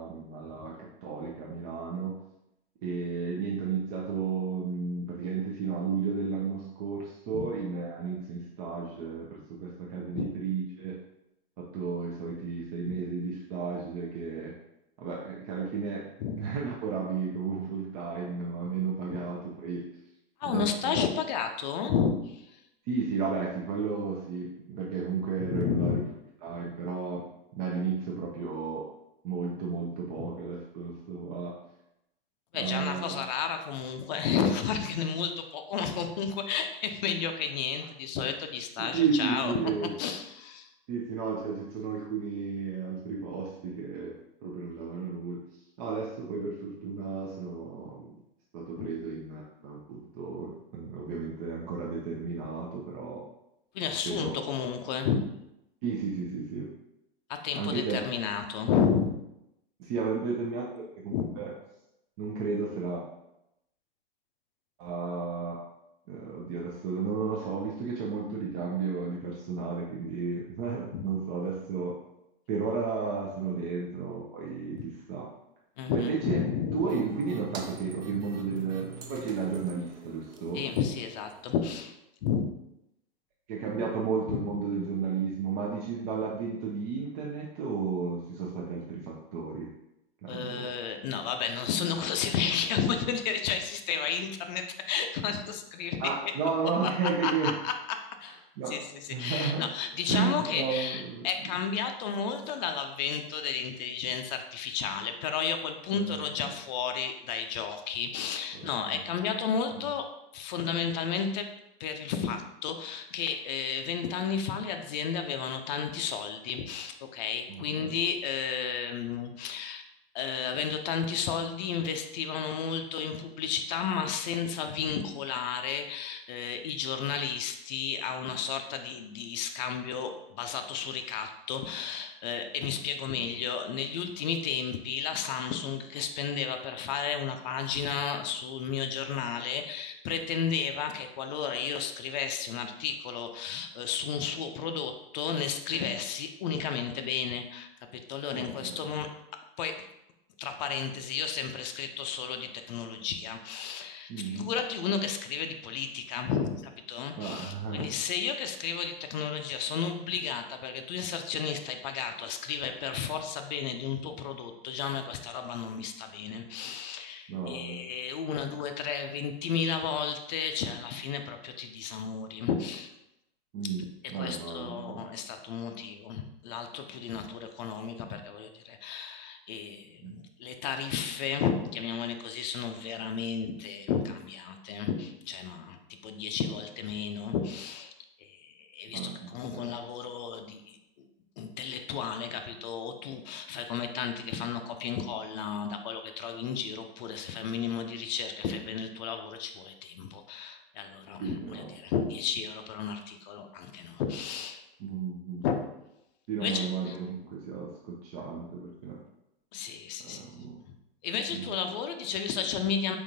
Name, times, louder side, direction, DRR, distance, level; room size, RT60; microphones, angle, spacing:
voice 1, 0.0-2.2 2.8-11.0 11.6-14.5 15.0-16.1 16.4-19.9 20.4-21.0 22.9-26.0 26.4-27.3 27.6-28.9 29.2-31.5 32.6-33.2 38.8-39.9 40.9-45.4 45.8-48.2 48.5-53.2 54.1-54.4 55.8-56.7 57.6-58.0 59.8-61.5 62.2-63.1 64.8-65.7 66.1-72.0 72.5-75.3 75.9-76.4 76.7-80.7 83.5-89.7 90.2-90.7 96.0-97.5 98.6-98.8 99.1-99.7 100.1-101.5 105.9-106.1 108.5-109.0 117.5-118.0 133.1-133.3 148.3-148.9 154.1-154.5 157.2-157.9 167.3-167.9 173.5-175.1 180.0-180.1 188.9-189.8 201.2-201.8 204.8-205.4 206.3-209.0 210.0-210.6 211.3-211.5, right 5 dB, 40° right, -3 dB, 0.7 m, -33 dB
voice 2, 20.4-22.5 25.4-26.0 30.2-30.3 32.5-39.5 40.0-40.7 48.8-48.9 53.7-55.2 57.3-59.2 61.1-61.3 70.9-71.1 74.7-74.8 75.8-76.8 80.5-81.9 82.2-82.5 84.3-84.4 90.3-96.0 97.2-97.7 98.2-98.4 98.7-98.8 99.2-110.0 110.3-111.5 111.8-119.8 120.1-149.1 149.6-149.8 150.4-172.9 174.1-187.9 188.2-191.1 191.4-204.6 205.4-205.6 206.4-207.0 209.5-210.2 211.0-213.0, left 7 dB, 45° left, 6 dB, 0.5 m, -32 dB
sound 1, 76.8-81.8, right 3 dB, 15° right, 0.3 m, -45 dB
4.6 x 3.6 x 2.7 m, 0.85 s
figure-of-eight pair, 100°, 30 cm